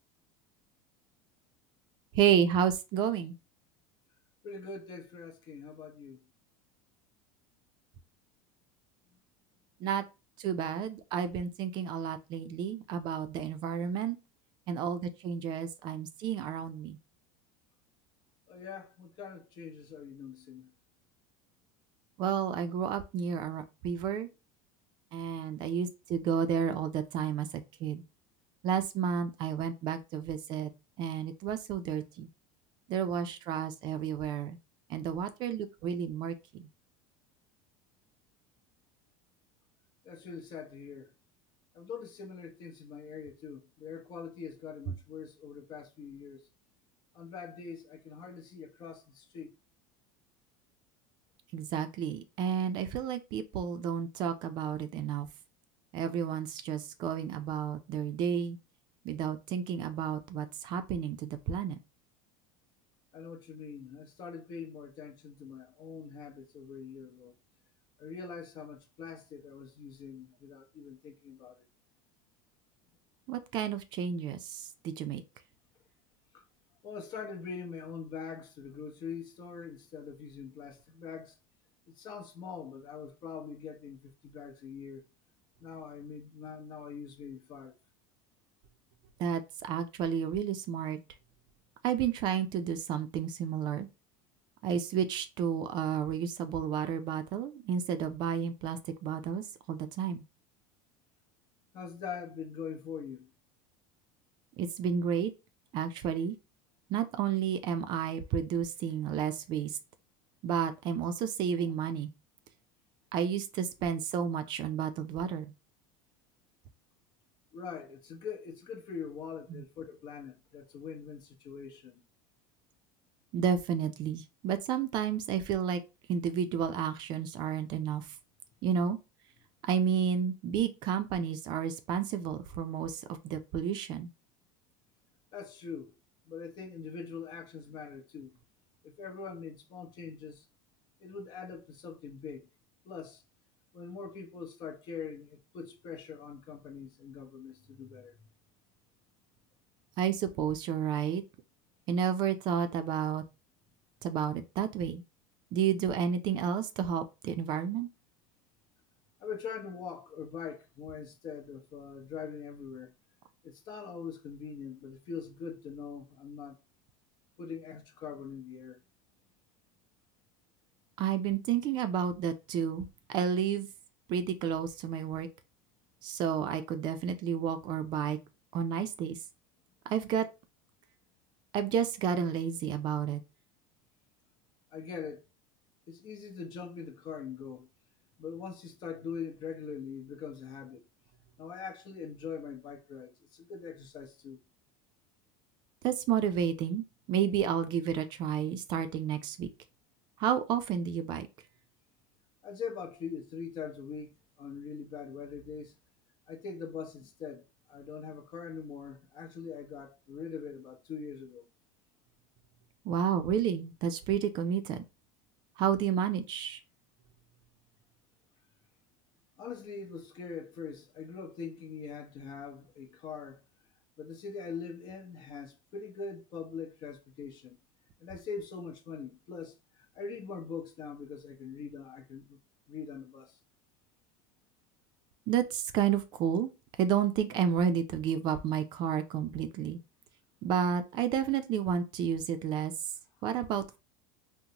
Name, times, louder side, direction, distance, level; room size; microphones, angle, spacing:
voice 1, 2.1-3.4 9.8-10.0 10.4-14.2 14.7-17.0 22.2-24.3 25.1-28.0 28.6-30.7 31.0-32.3 32.9-34.6 34.9-36.3 36.6-36.7 51.5-55.3 55.9-58.6 59.0-61.8 73.3-75.2 89.2-91.0 91.8-93.9 94.6-100.2 104.6-105.3 105.7-106.4 106.9-109.8 110.4-112.1 113.1-115.5 119.5-119.6 123.3-125.8 126.1-128.0 128.6-129.0 129.7-134.1 150.0-151.2 151.9-153.2 154.0-155.0 155.5-157.9 171.0-173.7 174.1-175.3 176.0-178.2 178.5-179.2 179.9-180.3 181.5-183.2 195.8-199.5 200.2-201.3 212.8-214.8 215.6-216.6 235.3-236.5 236.8-239.8 240.4-242.7 243.2-243.8, right 8 dB, 45° right, 0.4 m, -31 dB
voice 2, 4.4-6.2 18.5-20.7 40.0-41.1 41.7-46.4 47.1-49.5 57.9-58.0 63.1-67.3 68.0-71.6 76.3-76.4 76.8-81.3 81.9-85.0 85.6-87.7 101.7-103.3 117.5-122.0 135.3-136.0 136.3-138.3 138.8-140.4 141.0-142.5 142.8-143.2 143.7-148.3 159.2-162.9 163.4-166.6 167.4-168.8 184.7-185.2 185.9-187.7 188.2-190.8 191.4-194.4 202.4-204.1 204.4-205.7 206.3-211.5 219.4-223.4 224.0-227.6 228.0-229.5 229.9-232.4 232.7-233.4, left 6 dB, 45° left, 0.8 m, -43 dB
3.8 x 2.1 x 2.8 m
supercardioid pair, 135°, 10 cm